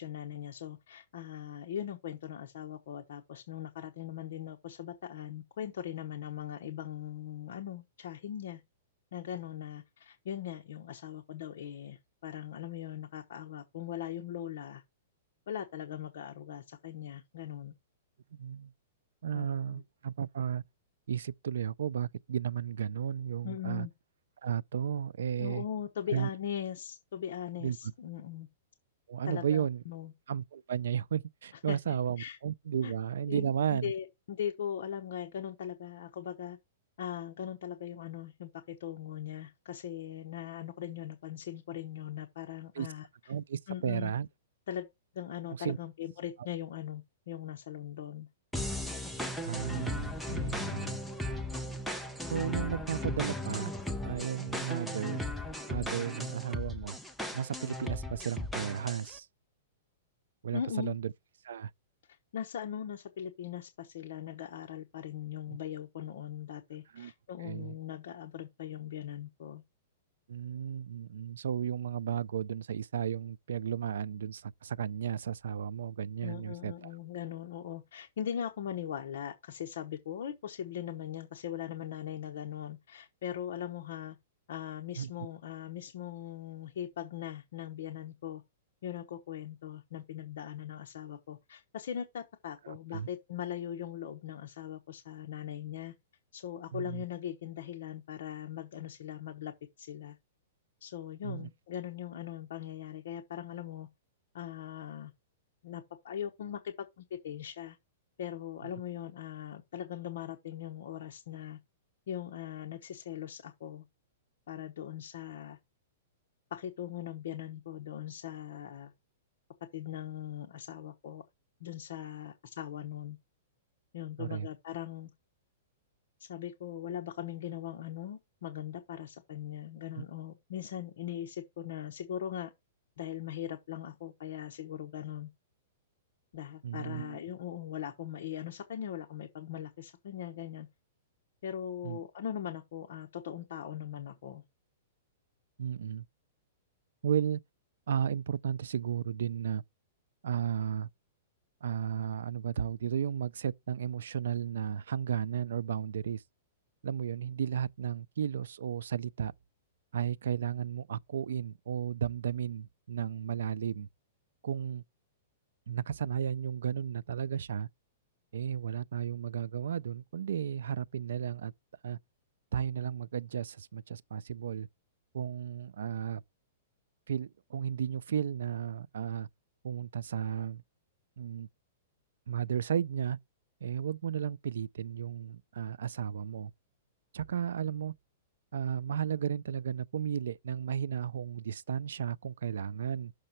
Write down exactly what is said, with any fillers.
yung nanay niya. So, ah, yun ang kwento ng asawa ko. Tapos nung nakarating naman din ako sa Bataan, kwento rin naman ng mga ibang ano, tiyahin niya na gano'n na, yun nga, yung asawa ko daw, eh, parang alam mo yun, nakakaawa. Kung wala yung lola, wala talagang mag-aaruga sa kanya, gano'n. Mm. Ah, Mm. napapaisip tuloy ako bakit din naman gano'n yung, ah, Mm. ato, eh, Oo, to be an honest, to be 'di ba? honest, mm. O ano ba Talagang yun, ano ampon ba niya yun, yung asawa mo, 'di ba? Hindi Hin naman. hindi, hindi ko alam nga, eh, gano'n talaga. Kumbaga, ah, gano'n talaga yung ano, yung pakitungo niya. Kasi naano ko rin yun, napansin ko rin yun na parang, Based sa ah ano, based sa mm, pera? talagang ano, Kung sino talagang favorite niya yung ano, yung nasa London. So, nung nagkasagana pa, ah, yung mother mother ng asawa mo, nasa Pilipinas pa silang parehas? Wala pa sa Mm. London yung isa? Nasa ano, nasa Pilipinas pa sila, nag-aaral pa rin yung bayaw ko noon dati, Hmm, okey. noong nag-a-abroad pa yung biyenan ko. Hmm, mm. So, yung mga bago dun sa isa yung pinaglumaan dun sa sa kanya, sa asawa mo, ganyan Mm, yung setup? mm, gano'n, oo. Hindi nga ako maniwala kasi sabi ko, "Uy, posible naman 'yan kasi wala naman nanay na gano'n." Pero alam mo ha, ah, Mm. mismong, ah, mismong hipag na ng biyenan ko, yung nagkukuwento ng pinagdaanan ng asawa ko. Kasi nagtataka ako Okey. bakit malayo yung loob ng asawa ko sa nanay niya. So, ako lang Mm. yung nagiging dahilan para mag-ano sila, maglapit sila. So, Mm. yun, gano'n yung ano, yung pangyayari. Kaya parang alam mo, ah, napapa ayokong makipagkompetensya. Pero alam Mm. mo yun, ah, talagang dumarating yung oras na yung, ah, nagseselos ako para doon sa pakitungo ng biyenan ko doon sa kapatid ng asawa ko, dun sa asawa nun. Yun, Korek. kumbaga parang sabi ko, "Wala ba kaming ginawang ano, maganda para sa kanya?" Hmm. Gano'n. O minsan iniisip ko na siguro nga dahil mahirap lang ako kaya siguro gano'n. Dah Hmm. para yung oo, wala akong mai-ano sa kanya, wala akong maipagmalaki sa kanya, ganyan. Pero Hmm. ano naman ako, ah, totoong tao naman ako. Mm. Well, ah, importante siguro din na, ah, ah, ano ba tawag dito, yung mag-set ng emosyonal na hangganan or boundaries. Alam mo yun, hindi lahat ng kilos o salita ay kailangan mong akuin o damdamin ng malalim. Kung nakasanayan niyong gano'n na talaga siya, eh, wala tayong magagawa dun kundi harapin na lang at, ah, tayo na lang mag-adjust as much as possible. Kung, ah, feel kung hindi niyo feel na, ah, pumunta sa, hmm, mother side niya, eh, wag mo nalang pilitin yung, ah, asawa mo. Tsaka alam mo, ah, mahalaga rin talaga na pumili ng mahinahong distansya kung kailangan.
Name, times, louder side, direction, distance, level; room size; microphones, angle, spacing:
voice 1, 0.0-8.6 9.1-14.8 15.5-17.8 19.3-19.8 23.4-23.9 25.4-28.5 29.2-30.1 31.7-32.4 32.8-32.9 33.3-36.6 37.0-43.0 43.7-44.1 44.7-44.9 45.1-48.3 50.3-50.9 60.5-61.0 62.3-69.6 76.2-84.2 84.5-88.4 88.8-95.9 96.3-100.2 100.8-103.9 104.3-105.1 105.6-107.8 108.2-111.6 112.1-113.9 114.5-115.6 116.5-118.9 119.7-121.2 121.6-123.2 123.9-125.1 126.2-132.5 133.0-135.3 136.3-140.7 141.4-144.4, left 10 dB, 60° left, 1.0 m, -40 dB
voice 2, 18.3-18.7 19.2-20.6 21.1-23.9 24.4-25.6 26.1-26.3 27.6-27.8 29.1-29.8 30.3-33.9 42.8-42.9 43.3-44.3 45.6-45.8 49.4-51.0 52.3-53.7 54.0-55.2 55.7-57.0 57.3-59.3 60.4-61.1 61.4-61.7 66.9-67.1 67.4-67.7 70.3-76.7 85.0-85.1 92.6-93.1 96.7-97.0 101.2-101.5 124.2-124.5 130.0-130.1 136.6-137.2 141.8-142.0 145.6-146.1 147.0-147.4 147.9-149.6 150.2-150.9 151.6-156.2 156.8-159.3 159.9-163.9 164.4-164.8 165.7-167.7 168.3-171.5 171.8-172.0 172.5-174.7 175.1-176.2 177.1-179.3 179.6-180.6 181.2-181.5 182.3-183.2 183.6-186.5 187.1-187.9 188.5-193.1, right 9 dB, 85° right, 0.4 m, -34 dB
sound 1, 48.5-59.2, left 1 dB, ahead, 0.6 m, -37 dB
6.7 x 6.3 x 4.3 m
hypercardioid pair, 170°, 0 cm